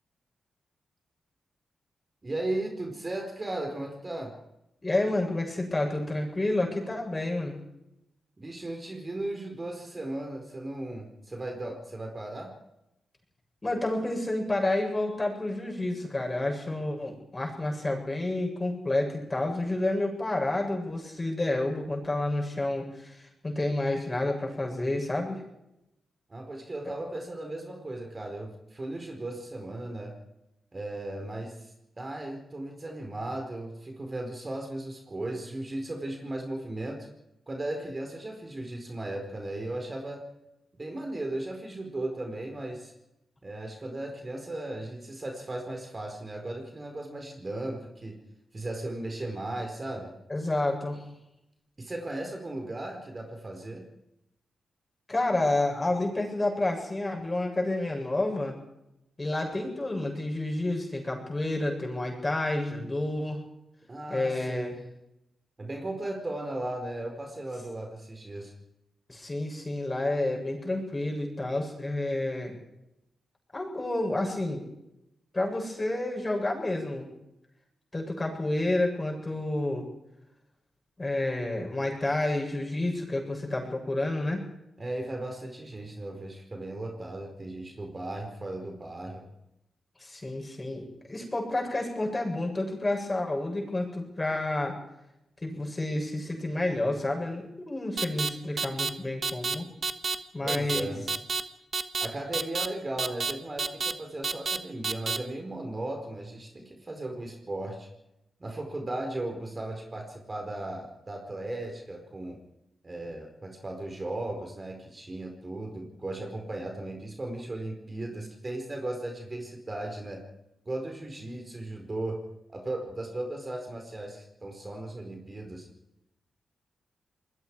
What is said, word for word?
E aí, tudo certo, cara? Como é que tá? E aí, mano, como é que você tá? Tudo tranquilo? Aqui tá bem, mano. Bicho, eu não te vi no judô essa semana. Você não. Você vai dar... Você vai parar? Mano, eu tava pensando em parar e voltar pro jiu-jitsu, cara. Eu acho uma arte marcial bem completa e tal. O judô é meio parado, você se derruba quando tá lá no chão, não tem mais nada pra fazer, sabe? Ah, pode que eu tava pensando a mesma coisa, cara. Eu fui no judô essa semana, né? É, mas. Ah, eu tô meio desanimado. Eu fico vendo só as mesmas coisas. Jiu-jitsu eu vejo com mais movimento. Quando eu era criança, eu já fiz jiu-jitsu uma época, né? E eu achava bem maneiro. Eu já fiz judô também, mas. É, acho que quando era criança a gente se satisfaz mais fácil, né? Agora eu queria um negócio mais dinâmico, que fizesse eu me mexer mais, sabe? Exato. E você conhece algum lugar que dá para fazer? Cara, ali perto da pracinha abriu uma academia nova e lá tem tudo, mano. Tem jiu-jitsu, tem capoeira, tem muay thai, judô. Ah, sei. É... É bem completona lá, né? Eu passei lá do lado esses dias. Sim, sim, lá é bem tranquilo e tal. É... Algo assim, para você jogar mesmo, tanto capoeira quanto é, Muay Thai, Jiu-Jitsu, que é o que você tá procurando, né? É, e vai bastante gente, né? Eu vejo que fica bem lotado. Tem gente do bairro, fora do bairro. Sim, sim. Esporte, praticar esporte é bom, tanto para saúde quanto para tipo, você se sentir melhor, sabe? Eu não sei me explicar muito bem como, Pois é. mas Academia é legal, né? Teve uma época que eu fazia só academia, mas é meio monótono. A gente tem que fazer algum esporte. Na faculdade eu gostava de participar da, da atlética, com, é, participar dos jogos, né? Que tinha tudo. Gosto de acompanhar também, principalmente Olimpíadas, que tem esse negócio da diversidade, né? Igual do jiu-jitsu, judô, a pró- das próprias artes marciais que estão só nas Olimpíadas.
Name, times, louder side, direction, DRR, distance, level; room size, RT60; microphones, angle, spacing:
voice 1, 2.2-4.3 8.4-12.5 26.3-30.2 30.7-37.1 37.5-40.3 40.7-42.9 43.4-48.2 48.5-50.1 51.8-53.9 63.9-64.8 65.6-68.5 84.8-89.3 100.4-101.0 102.0-107.9 108.4-112.4 112.8-120.3 120.6-125.7, right 1 dB, 30° right, 3 dB, 4.6 m, -36 dB
voice 2, 4.8-7.6 13.6-25.4 50.3-51.0 55.1-58.5 59.2-63.4 64.1-64.7 69.1-72.6 73.5-74.6 75.3-77.1 77.9-79.9 81.0-84.4 90.0-94.8 95.4-99.7 100.3-100.9, left 2 dB, 25° left, 1 dB, 7.6 m, -29 dB
sound 1, 98.0-98.3 98.6-98.9 99.2-99.5 99.8-100.1 100.5-100.8 101.1-101.4 101.7-102.1 102.3-102.7 103.0-103.3 103.6-103.9 104.2-104.6 104.8-105.2, right 4 dB, 50° right, 1.3 m, -28 dB
26.5 x 20.5 x 4.8 m, 0.88 s
cardioid pair, 80°, 0 cm